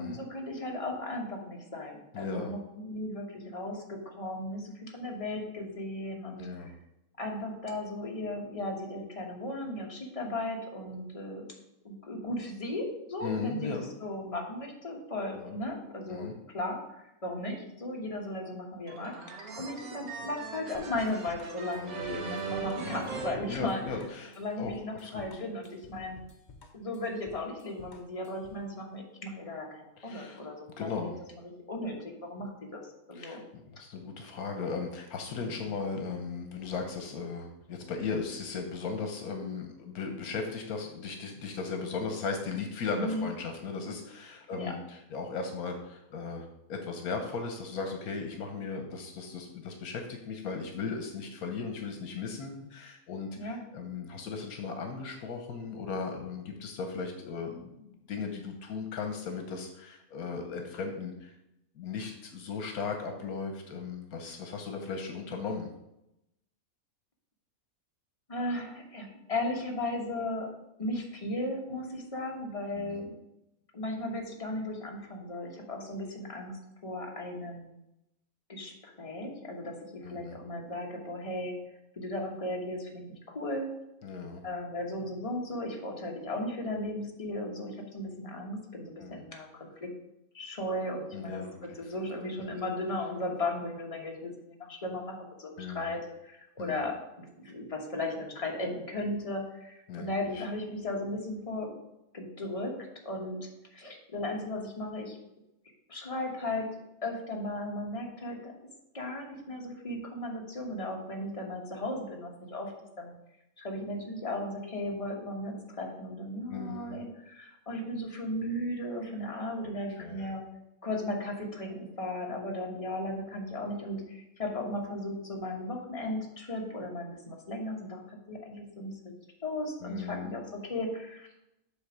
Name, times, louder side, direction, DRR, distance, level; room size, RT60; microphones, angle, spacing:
voice 1, 0.0-6.6 7.2-11.4 11.8-16.8 17.2-23.8 24.4-26.2 26.7-30.9 31.7-32.8 33.1-33.4 35.3-35.8 42.9-43.3 44.5-44.8 53.4-53.6 68.3-70.5 70.8-73.1 73.7-77.7 78.5-81.6 82.0-83.7 84.4-89.9 90.3-94.3 94.6-101.7 102.1-102.7 103.0-105.2 105.9-106.7 107.0-108.5 108.9-112.7 113.0-113.1 113.6-120.4 120.8-129.1 129.4-131.5, left 1 dB, 25° left, 0 dB, 1.1 m, -36 dB
voice 2, 2.1-2.5 6.4-6.7 13.2-13.8 15.4-15.5 16.1-16.3 21.8-22.5 23.5-24.8 25.0-25.2 30.0-30.4 30.8-31.2 33.1-33.4 33.7-61.3 61.8-65.7 72.7-73.0 80.0-80.4 84.0-84.4 89.0-89.2 91.1-91.6 95.6-95.9 96.6-96.8 99.9-100.1 100.3-100.4 116.5-117.0 119.5-119.7 120.0-120.4 129.8-130.3, left 5 dB, 80° left, 4 dB, 1.3 m, -37 dB
sound 1, 18.9-24.3, right 4 dB, 80° right, 1.7 m, -40 dB
sound 2, 20.7-28.7, left 3 dB, 40° left, 0.7 m, -54 dB
7.8 x 3.4 x 6.1 m, 0.86 s
omnidirectional pair, 1.5 m